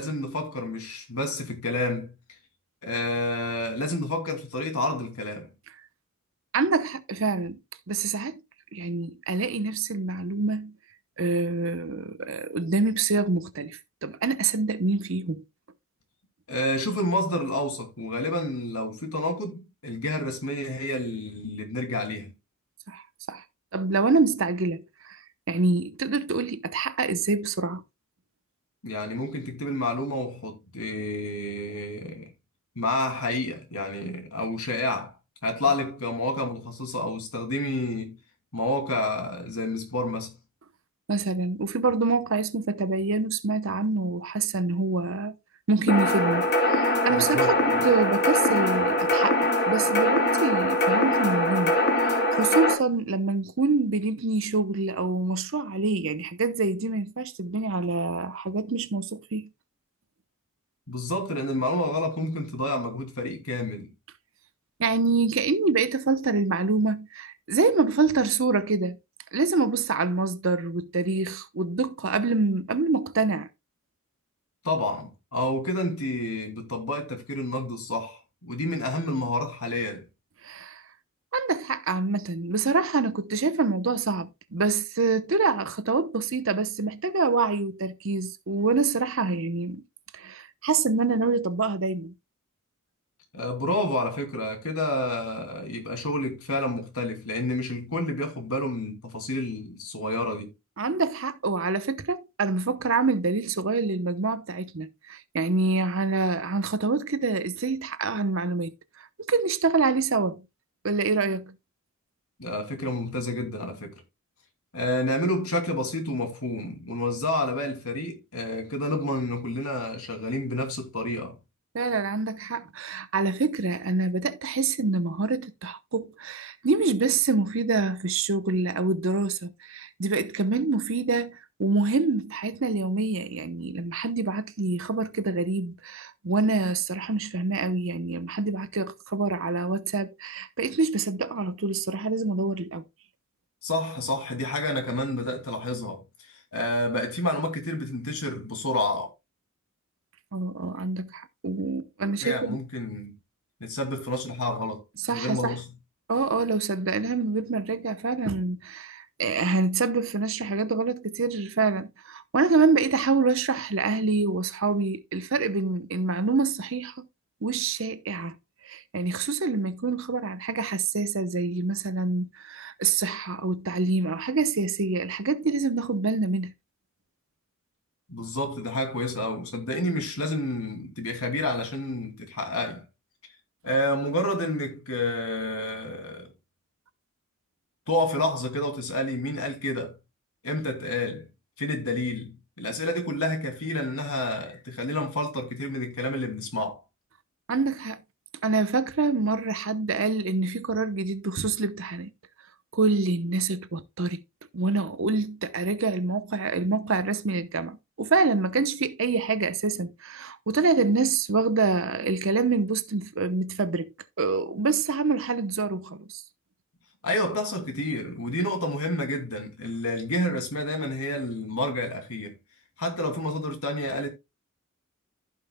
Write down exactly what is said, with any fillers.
لازم نفكر مش بس في الكلام. آه لازم نفكر في طريقة عرض الكلام. عندك حق فعلا، بس ساعات يعني ألاقي نفس المعلومة آه، قدامي بصيغ مختلفة. طب أنا أصدق مين فيهم؟ آه شوف المصدر الأوثق، وغالبا لو في تناقض الجهة الرسمية هي اللي بنرجع ليها. صح صح. طب لو أنا مستعجلة، يعني تقدر تقولي أتحقق إزاي بسرعة؟ يعني ممكن تكتب المعلومة وحط آه معاها حقيقة يعني أو شائعة، هيطلع لك مواقع متخصصة، أو استخدمي مواقع زي مسبار مثلا. مثلا، وفي برضه موقع اسمه فتبينوا، سمعت عنه وحاسة إن هو ممكن يفيدني. أنا بصراحة كنت بكسل أتحقق، بس دلوقتي فهمت إنه مهم، خصوصا لما نكون بنبني شغل أو مشروع عليه. يعني حاجات زي دي ما ينفعش تتبني على حاجات مش موثوق فيها. بالظبط، لأن المعلومة غلط ممكن تضيع مجهود فريق كامل. يعني كأني بقيت أفلتر المعلومة زي ما بفلتر صورة كده. لازم أبص على المصدر والتاريخ والدقة قبل ما قبل ما أقتنع. طبعا، أو كده أنت بتطبقي التفكير النقدي الصح، ودي من أهم المهارات حاليا. عندك حق. عامة بصراحة أنا كنت شايفة الموضوع صعب، بس طلع خطوات بسيطة، بس محتاجة وعي وتركيز، وأنا الصراحة يعني حاسة إن أنا ناوية أطبقها دايما. آه، برافو على فكرة كده. يبقى شغلك فعلا مختلف، لأن مش الكل بياخد باله من التفاصيل الصغيرة دي. عندك حق. وعلى فكرة أنا بفكر أعمل دليل صغير للمجموعة بتاعتنا، يعني على عن خطوات كده إزاي يتحقق عن المعلومات. ممكن نشتغل عليه سوا، ولا إيه رأيك؟ ده فكرة ممتازة جدا على فكرة. آه، نعمله بشكل بسيط ومفهوم ونوزعه على باقي الفريق، آه، كده نضمن إن كلنا شغالين بنفس الطريقة. فعلا عندك حق. على فكرة أنا بدأت أحس إن مهارة التحقق دي مش بس مفيدة في الشغل أو الدراسة، دي بقت كمان مفيدة ومهم في حياتنا اليومية. يعني لما حد يبعت لي خبر كده غريب وأنا الصراحة مش فاهماه قوي، يعني لما حد يبعت لي خبر على واتساب بقيت مش بصدقه على طول، الصراحة لازم أدور الأول. صح صح، دي حاجة أنا كمان بدأت ألاحظها. آه، بقت في معلومات كتير بتنتشر بسرعة. اه اه عندك حق. وأنا شايفة يعني ممكن نتسبب في نشر حاجة غلط من غير صح ما صح. نبص. اه اه لو صدقناها من غير ما نراجع فعلا آه، هنتسبب في نشر حاجات غلط كتير فعلا. وانا كمان بقيت احاول اشرح لاهلي واصحابي الفرق بين المعلومة الصحيحة والشائعة، يعني خصوصا لما يكون الخبر عن حاجة حساسة زي مثلا الصحة او التعليم او حاجة سياسية. الحاجات دي لازم ناخد بالنا منها. بالظبط، دي حاجة كويسة أوي. صدقيني مش لازم تبقي خبير علشان تتحققي. آه، مجرد إنك آه، تقفي لحظة كده وتسألي مين قال كده، إمتى اتقال، فين الدليل. الأسئلة دي كلها كفيلة إنها تخلينا نفلتر كتير من الكلام اللي بنسمعه. عندك حق. انا فاكرة مرة حد قال ان في قرار جديد بخصوص الامتحانات، كل الناس اتوترت، وانا قلت اراجع الموقع الموقع الرسمي للجامعة، وفعلا ما كانش فيه اي حاجة اساسا. وطلعت الناس واخدة الكلام من بوست مف- متفبرك، أه، بس عملوا حالة ذعر وخلاص. أيوة، بتحصل كتير، ودي نقطة مهمة جدا. ال- الجهة الرسمية دايما هي المرجع الأخير، حتى لو في مصادر تانية قالت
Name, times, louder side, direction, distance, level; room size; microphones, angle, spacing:
voice 1, 0.0-2.1 2.8-5.5 16.5-22.3 28.8-32.3 32.8-35.1 35.4-38.2 38.5-40.3 47.1-47.8 60.9-63.9 74.6-80.0 93.3-100.5 112.4-114.0 114.7-121.4 143.6-146.0 146.5-149.1 152.2-153.1 153.6-154.8 155.1-155.7 178.1-182.8 183.6-186.3 187.9-190.0 190.4-191.3 191.6-196.8 217.0-222.4 222.8-224.1, left 1 dB, 85° left, 2.7 m, -29 dB
voice 2, 6.5-7.6 7.9-8.4 8.7-10.7 11.2-15.4 22.9-23.0 23.3-23.4 23.7-25.2 25.5-27.8 41.1-45.3 45.7-59.5 64.8-69.0 69.3-73.5 80.4-80.8 81.3-89.8 90.1-92.1 100.8-108.7 109.3-110.4 110.8-111.5 121.7-142.8 150.3-152.6 155.0-155.6 156.1-167.1 167.4-168.4 168.6-176.5 197.5-198.0 198.4-202.1 202.7-204.2 204.5-213.9 214.2-216.2, right 3 dB, 60° right, 0.8 m, -26 dB
sound 1, 45.9-52.7, left 1 dB, 50° left, 2.8 m, -23 dB
15.0 x 5.5 x 2.2 m
head